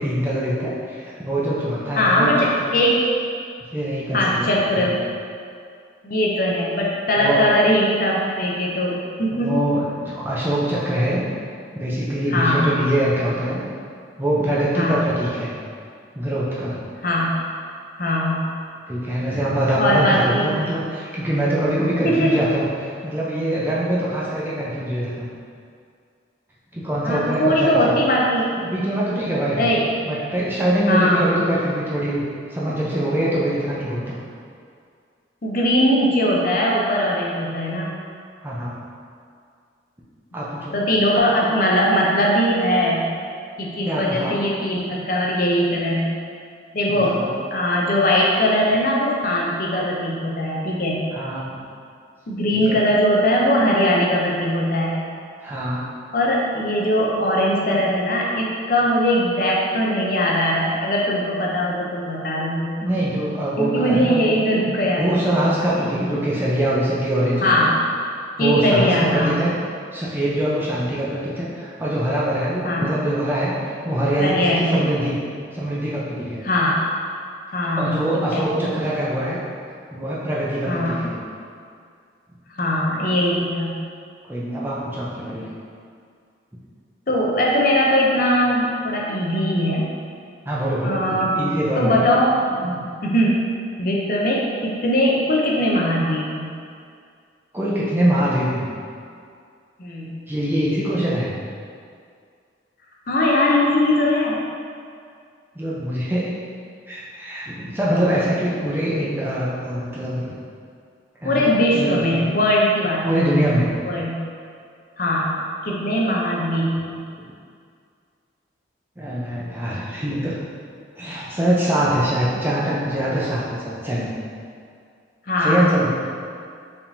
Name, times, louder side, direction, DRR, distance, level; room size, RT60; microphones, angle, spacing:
voice 1, 0.0-2.5 3.7-4.5 4.7-4.9 7.2-7.4 9.3-11.2 11.7-13.6 14.2-15.5 16.1-16.8 18.9-25.3 26.7-28.0 28.6-29.7 30.0-32.2 32.5-34.2 38.4-38.8 40.3-40.7 43.8-44.4 46.9-47.4 51.1-51.5 52.6-52.8 55.4-55.8 62.8-64.4 65.0-67.7 68.4-69.5 69.9-75.1 75.5-76.4 77.8-79.4 79.9-81.2 84.3-85.4 90.5-91.0 91.3-92.1 97.5-98.7 100.3-101.3 105.6-106.3 106.9-110.3 111.2-111.5 111.8-112.3 113.0-113.7 119.0-120.3 121.0-124.1 125.4-125.9, right 1 dB, 10° right, -7 dB, 0.5 m, -23 dB
voice 2, 2.0-3.1 4.1-5.0 6.0-9.6 12.3-12.7 14.8-15.1 17.0-17.3 18.0-18.6 19.8-20.6 22.0-22.4 27.0-28.5 29.6-29.9 30.9-31.3 35.4-37.9 40.4-43.1 43.6-46.2 46.7-47.2 47.5-51.1 52.3-54.9 56.1-62.7 63.6-65.1 65.7-66.0 67.4-67.8 68.4-69.4 72.6-72.9 74.2-74.9 76.4-76.8 77.5-78.7 80.7-81.0 82.6-83.8 85.2-85.5 87.1-89.9 90.8-91.4 91.8-93.4 93.8-96.5 99.8-100.3 103.1-104.4 111.2-114.1 115.0-117.0 125.3-125.7, equal, 50° left, -3 dB, 0.6 m, -20 dB
4.8 x 3.6 x 2.7 m, 2.2 s
head